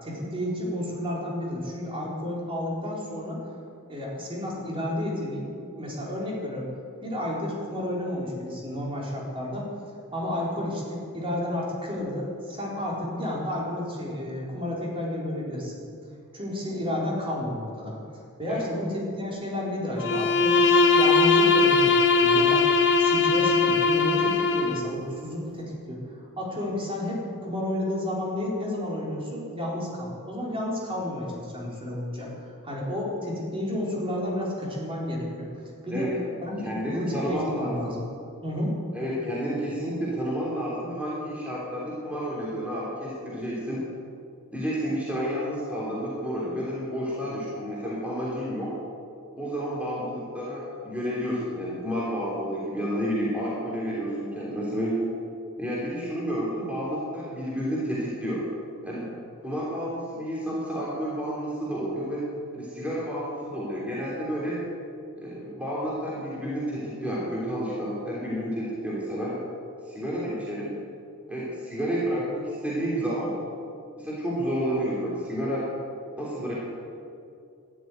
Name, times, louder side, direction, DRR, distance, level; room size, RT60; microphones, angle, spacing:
voice 1, 0.0-3.4 3.9-6.7 7.0-9.7 10.1-15.7 16.3-17.9 18.4-21.9 22.2-22.7 23.0-26.0 26.4-35.5 35.8-36.1 36.4-38.0 38.4-38.7, left 1 dB, 25° right, -4 dB, 4.2 m, -31 dB
Bowed string instrument, 20.0-24.9, left 4 dB, 55° left, 1.3 m, -20 dB
voice 2, 36.6-37.9 38.9-43.8 44.5-48.7 49.4-55.0 55.6-58.4 58.8-59.1 59.4-62.2 62.5-64.6 65.2-69.4 69.8-70.7 71.3-73.4 74.0-75.7 76.2-76.5, equal, 5° right, -6 dB, 3.3 m, -30 dB
14.0 x 11.0 x 9.4 m, 2.4 s
head